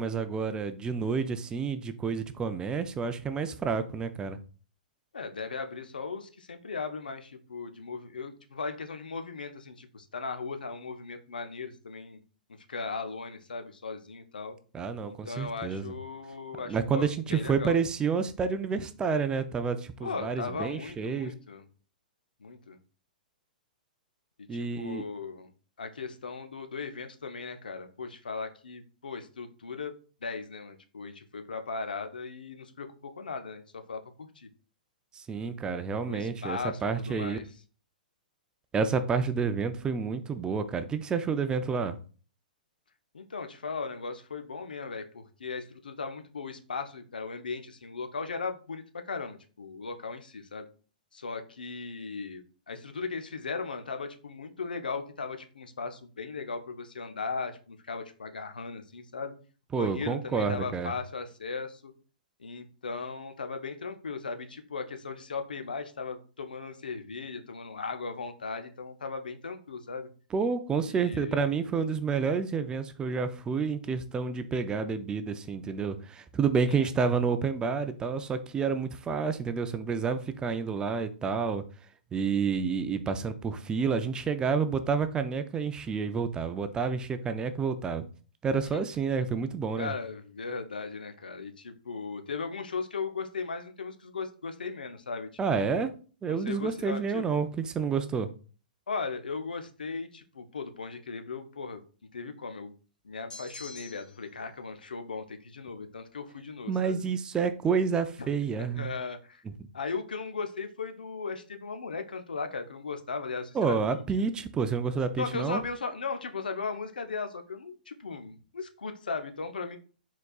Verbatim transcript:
Mas agora, de noite, assim, de coisa de comércio, eu acho que é mais fraco, né, cara? É, deve abrir só os que sempre abrem mais, tipo, de movimento. Eu, tipo, falar em questão de movimento, assim, tipo, você tá na rua, tá um movimento maneiro, você também não fica alone, sabe, sozinho e tal. Ah, não, com Então eu certeza. acho, acho Mas quando a bo- gente bem foi, legal. parecia uma cidade universitária, né? Tava, tipo, os Pô, bares tava bem muito, cheios. muito, muito. E, E, tipo, a questão do, do evento também, né, cara? Pô, te falar que, pô, estrutura dez, né, mano? Tipo, a gente foi pra parada e não se preocupou com nada, né? A gente só foi lá pra curtir. sim, cara, Com realmente, essa espaço e parte tudo aí, mais. essa parte do evento foi muito boa, cara. O que que você achou do evento lá? Então, te falar, o negócio foi bom mesmo, velho, porque a estrutura tava muito boa, o espaço, cara, o ambiente, assim, o local já era bonito pra caramba, tipo, o local em si, sabe? Só que a estrutura que eles fizeram, mano, tava, tipo, muito legal, que tava, tipo, um espaço bem legal pra você andar, tipo, não ficava, tipo, agarrando, assim, sabe? Pô, eu Banheiro também concordo, tava cara. fácil acesso, então tava bem tranquilo, sabe? E, tipo, a questão de ser open bar, a gente tava tomando cerveja, tomando água à vontade, então tava bem tranquilo, sabe? Pô, com certeza. Pra E... mim foi um dos melhores eventos que eu já fui em questão de pegar a bebida, assim, entendeu? Tudo bem que a gente tava no open bar e tal, só que era muito fácil, entendeu? Você não precisava ficar indo lá e tal, e, e- e passando por fila. A gente chegava, botava a caneca, enchia e voltava. Botava, enchia a caneca e voltava. Era só assim, né? Foi muito bom, né? Cara, verdade, né, cara? E tipo, teve alguns shows que eu gostei mais e tem uns que eu gos- gostei menos, sabe? Ah, Tipo, é? Eu não não sei, eu gostei, desgostei de ah, nenhum, não. O tipo, que que você não gostou? olha, eu gostei, tipo, pô, do Ponto de Equilíbrio, eu, porra, não teve como, eu me apaixonei, velho. Eu falei, caraca, mano, show bom, tem que ir de novo. E tanto que eu fui de novo, sabe? Mas isso é coisa feia. Aí o que eu não gostei foi do. Acho que teve uma mulher que cantou lá, cara, que eu não gostava dela, não sei se era Pô, a Pink. Peach, pô, você não gostou da Só Peach, que eu não? sabia, eu só... não, tipo, eu sabia uma música dela, só que eu não, tipo, não escuto, sabe? Então, pra mim.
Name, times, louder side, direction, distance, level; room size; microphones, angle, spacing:
voice 1, 0.0-4.4 14.7-15.9 16.7-21.3 24.5-25.0 35.1-37.4 38.7-42.0 59.7-60.9 70.3-81.6 82.1-88.0 88.4-89.9 95.4-95.9 96.2-97.5 97.7-98.3 106.7-108.9 113.5-115.6, right 5 dB, 15° right, 0.4 m, -29 dB
voice 2, 5.1-12.2 12.7-14.5 15.1-17.8 20.0-21.6 22.4-22.8 24.5-25.5 25.8-29.9 30.2-34.5 36.1-37.4 43.1-50.7 51.1-59.3 59.8-61.9 62.4-70.1 70.8-71.5 76.6-77.1 88.7-88.8 89.8-95.3 95.6-95.8 96.3-97.2 98.9-101.8 102.1-102.7 103.0-107.0 108.2-108.3 108.7-109.4 109.7-114.0 115.2-119.8, left 4 dB, 85° left, 0.6 m, -37 dB
sound 1, 103.3-104.3, left 3 dB, 20° left, 0.8 m, -45 dB
4.2 x 4.1 x 2.3 m
hypercardioid pair, 115°, 5 cm